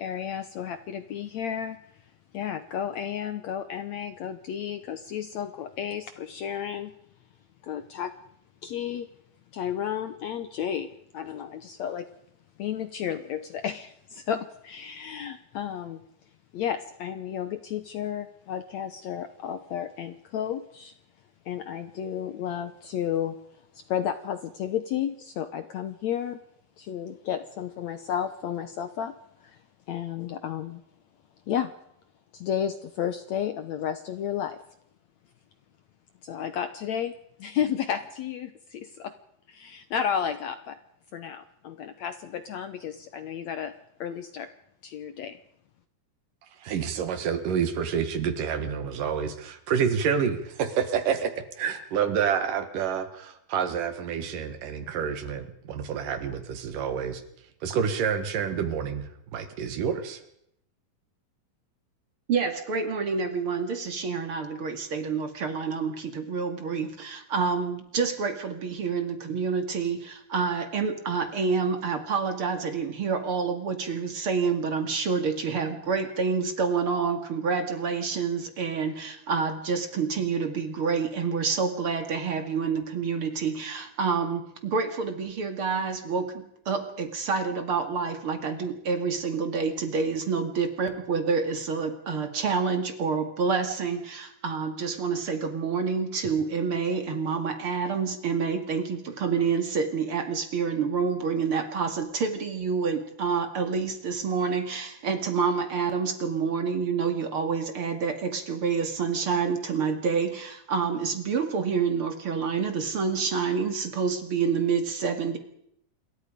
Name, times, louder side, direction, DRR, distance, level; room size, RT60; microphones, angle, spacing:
voice 1, 0.0-1.8 2.3-6.9 7.6-8.1 8.6-9.1 9.5-12.1 12.6-16.0 16.5-20.9 21.4-23.4 23.7-26.4 26.8-29.6 29.9-30.8 31.5-31.7 32.3-34.6 36.2-37.1 37.4-39.1 39.5-40.8 41.1-43.7 44.0-44.5 44.8-45.4, left 9 dB, 70° left, 10 dB, 1.8 m, -32 dB
voice 2, 46.6-57.2 57.6-60.2, right 7 dB, 70° right, 9 dB, 3.1 m, -28 dB
voice 3, 62.3-115.4, right 5 dB, 40° right, 6 dB, 2.7 m, -28 dB
27.0 x 22.5 x 5.2 m, 0.75 s
omnidirectional pair, 4.1 m